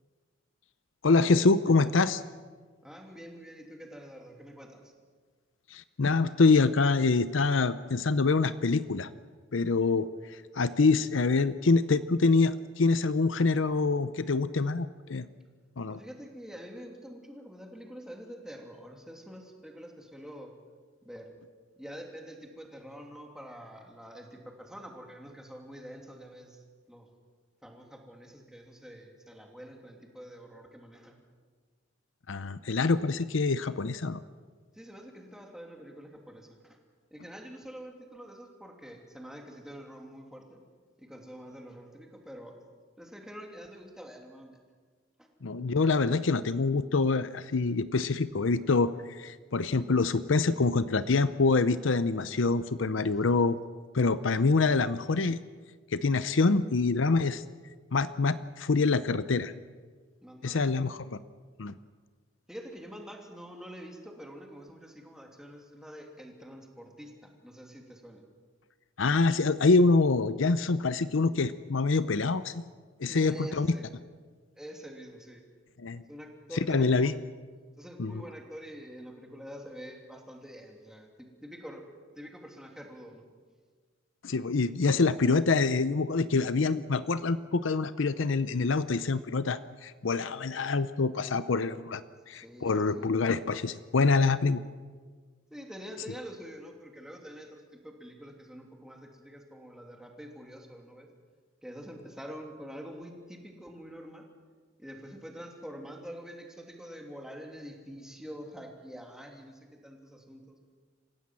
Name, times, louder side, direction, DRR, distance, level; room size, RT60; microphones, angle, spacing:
voice 1, 1.0-2.2 5.7-9.1 9.5-15.3 15.8-16.0 32.3-34.2 45.4-53.6 53.9-55.4 55.9-57.4 57.9-59.5 60.4-61.1 61.6-61.7 69.0-72.6 73.0-73.7 75.8-76.0 76.7-77.1 78.0-78.1 84.2-92.0 92.3-94.6, left 3 dB, 65° left, 14 dB, 0.7 m, -25 dB
voice 2, 2.8-4.9 15.9-20.5 21.0-21.3 21.8-27.1 27.6-31.2 34.7-36.8 37.1-40.6 41.0-42.6 43.0-44.6 45.2-45.3 50.5-50.6 53.1-53.3 60.2-60.6 62.5-68.2 73.0-73.9 74.6-75.4 76.1-77.2 77.8-81.9 82.1-83.2 92.3-93.1 95.5-101.1 101.6-104.3 104.8-110.6, equal, 5° right, 1 dB, 2.9 m, -46 dB
27.5 x 15.5 x 7.6 m, 1.5 s
head